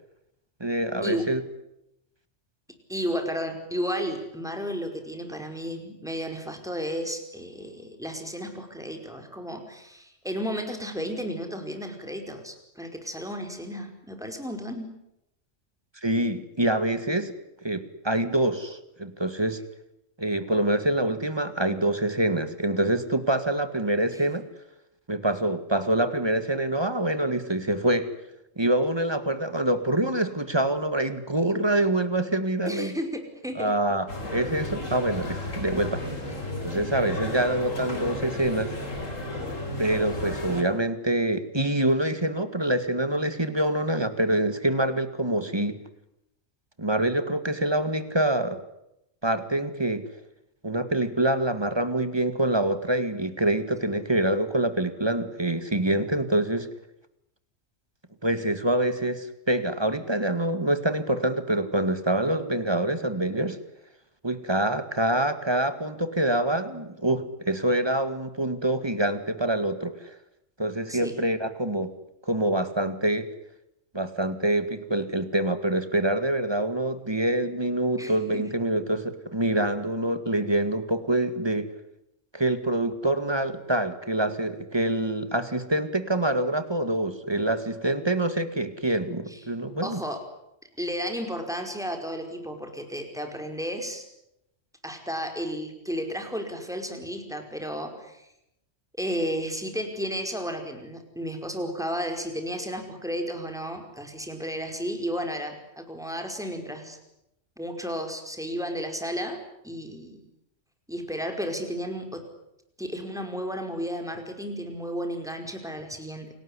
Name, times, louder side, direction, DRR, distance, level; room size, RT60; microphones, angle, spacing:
voice 1, 0.6-1.4 16.0-17.3 17.6-19.6 20.2-24.4 25.1-28.1 28.6-33.0 33.6-36.0 36.6-38.7 39.8-45.8 46.8-48.6 49.2-50.1 50.6-56.7 58.2-63.6 64.2-70.1 70.6-71.9 72.3-73.3 73.9-81.7 82.3-90.0, right 1 dB, 20° right, 11 dB, 2.1 m, -26 dB
voice 2, 2.9-14.9 24.1-24.2 32.6-33.7 70.9-71.2 78.0-78.5 89.3-89.4 89.8-90.2 90.8-94.0 94.8-98.3 99.0-107.0 107.6-110.2 110.9-112.3 112.8-116.3, equal, ahead, 5 dB, 5.0 m, -33 dB
sound 1, 34.1-40.6, left 1 dB, 80° left, 4.8 m, -33 dB
28.5 x 19.0 x 9.9 m, 0.83 s
omnidirectional pair, 1.3 m